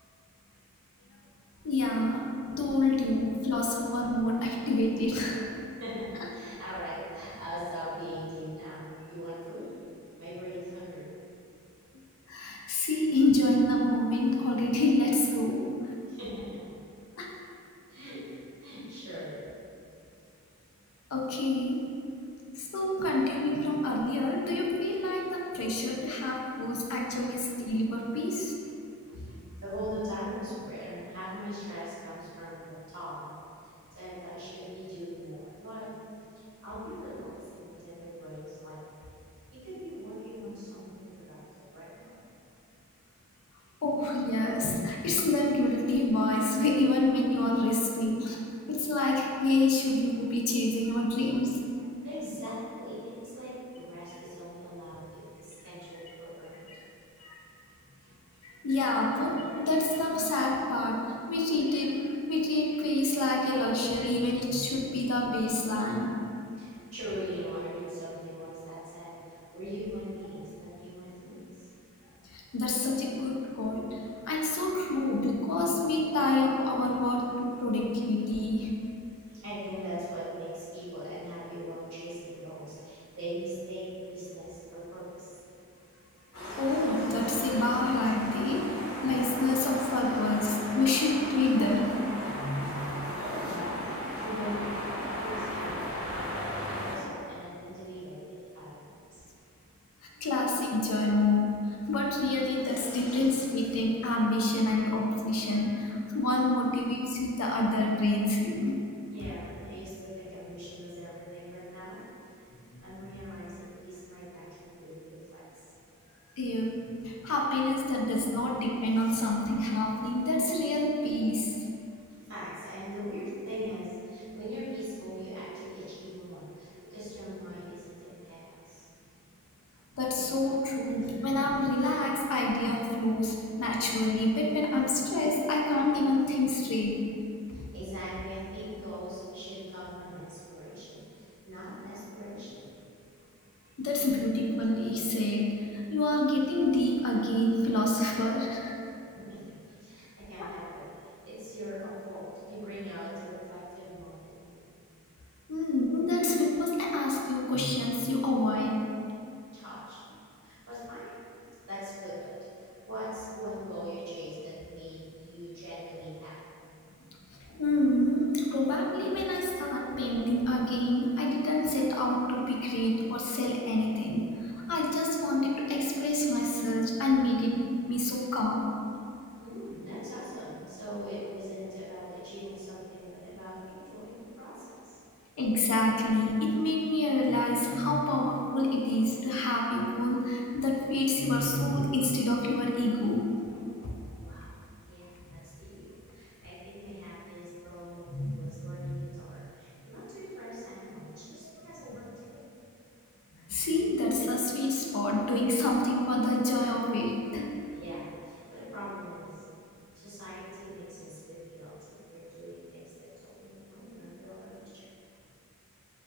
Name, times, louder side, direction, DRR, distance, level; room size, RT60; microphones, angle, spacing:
voice 1, 1.6-5.5 12.3-15.9 17.2-17.3 21.1-21.8 22.6-28.5 29.1-29.3 43.8-48.4 48.7-51.6 57.2-57.4 58.6-66.1 72.2-78.7 86.6-92.0 92.3-92.9 100.2-108.8 112.7-112.8 116.4-121.5 130.0-137.0 143.8-148.7 150.4-150.5 155.5-158.8 167.3-177.6 177.8-178.7 185.4-193.3 198.1-198.4 198.8-199.0 201.5-201.6 201.9-202.0 203.3-207.6, left 2 dB, 70° left, -1 dB, 0.4 m, -28 dB
voice 2, 5.8-9.7 10.2-11.0 16.1-16.8 17.9-18.2 18.6-19.4 29.1-33.3 33.9-35.9 36.6-38.8 39.5-42.1 52.0-55.2 55.6-56.8 58.0-58.1 66.5-71.4 79.3-85.2 93.1-93.9 94.2-94.7 94.9-96.3 96.7-99.0 109.1-112.3 112.8-115.4 122.3-128.9 137.5-142.7 143.6-143.7 149.2-149.5 149.8-150.8 151.3-154.5 159.5-160.0 160.4-161.1 161.7-166.3 179.4-184.8 193.5-194.6 194.9-195.9 196.1-202.4 207.7-209.3 209.9-214.5, equal, 85° right, -12 dB, 1.3 m, -41 dB
sound 1, 86.3-97.0, left 1 dB, 90° left, 0.8 m, -36 dB
2.4 x 2.3 x 2.5 m, 2.5 s
head